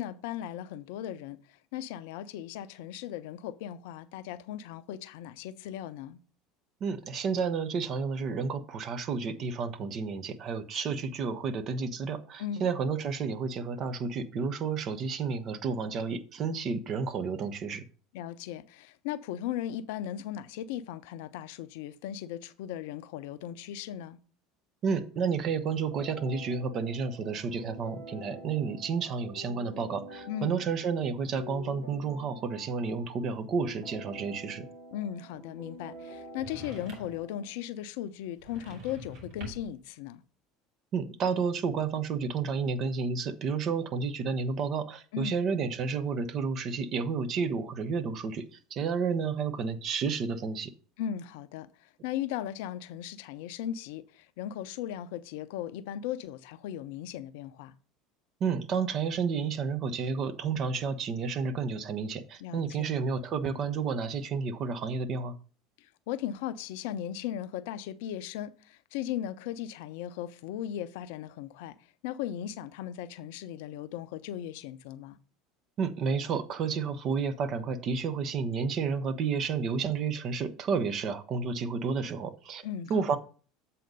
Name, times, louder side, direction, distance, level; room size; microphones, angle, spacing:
voice 1, 0.0-1.4 1.7-6.2 12.4-12.7 18.1-24.2 30.3-30.6 34.9-40.2 45.1-45.4 51.0-51.7 52.0-57.7 62.4-62.9 66.1-71.7 72.0-75.2 82.6-83.2, left 10 dB, 65° left, 0.5 m, -37 dB
voice 2, 6.8-17.8 24.8-34.7 40.9-50.7 58.4-65.3 75.8-83.2, right 5 dB, 45° right, 0.8 m, -31 dB
sound 1, 25.9-37.5, right 1 dB, 80° right, 2.0 m, -47 dB
sound 2, 36.4-37.3 38.4-39.8, equal, 65° right, 2.7 m, -45 dB
7.7 x 4.2 x 5.3 m
hypercardioid pair, 75°, 0 cm